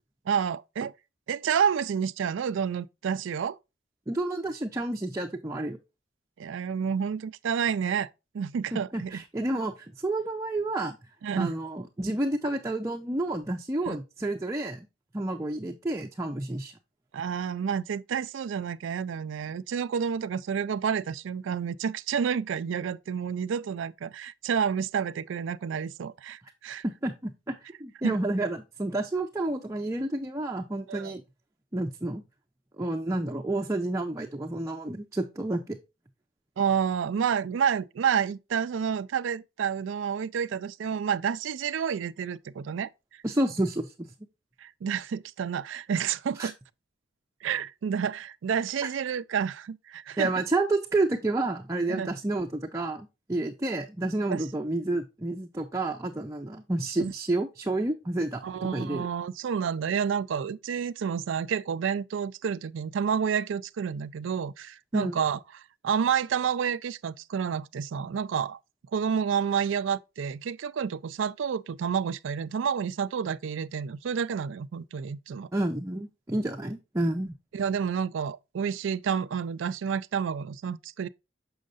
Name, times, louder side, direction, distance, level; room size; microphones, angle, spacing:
voice 1, 0.3-0.9 1.3-3.6 6.4-8.1 8.3-9.2 11.2-11.5 13.8-14.0 17.1-26.8 28.0-28.2 30.9-31.1 36.6-42.9 44.6-46.5 47.4-50.3 51.9-52.1 54.3-54.4 57.0-57.1 58.4-65.4 65.8-68.6 68.9-75.5 77.5-81.1, right 7 dB, 70° right, 0.4 m, -29 dB
voice 2, 4.1-5.8 8.7-11.0 11.4-14.9 15.1-16.7 26.8-31.2 31.7-32.2 32.8-35.8 43.2-43.9 46.4-46.5 50.2-59.1 64.9-65.1 75.5-77.3, right 2 dB, 15° right, 0.5 m, -30 dB
6.4 x 6.3 x 2.4 m
head